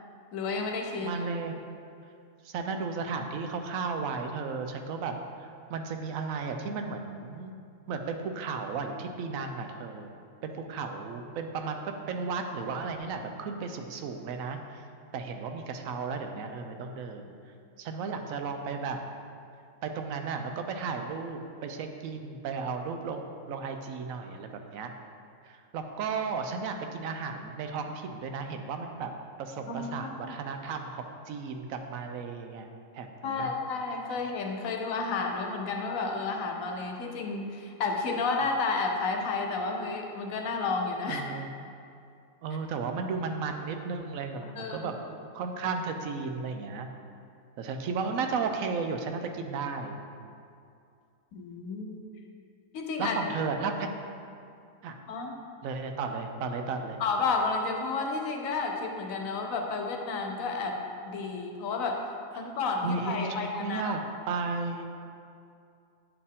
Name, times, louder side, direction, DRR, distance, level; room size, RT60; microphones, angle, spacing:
voice 1, 0.3-1.2 29.7-30.3 33.2-41.2 44.6-44.9 51.3-52.0 52.7-53.1 55.1-55.3 57.0-62.0 62.3-63.9, left 4 dB, 80° left, 3 dB, 1.1 m, -31 dB
voice 2, 1.0-1.6 2.4-5.1 5.4-7.5 7.9-10.1 10.4-14.8 15.1-17.3 17.8-19.0 19.8-24.9 25.4-29.1 29.4-32.7 32.9-33.5 41.1-41.5 42.4-44.9 45.3-46.9 47.6-50.3 53.0-53.9 54.8-55.0 55.6-57.0 62.8-64.9, right 4 dB, 80° right, 5 dB, 1.0 m, -34 dB
9.0 x 4.3 x 3.6 m, 2.4 s
omnidirectional pair, 1.4 m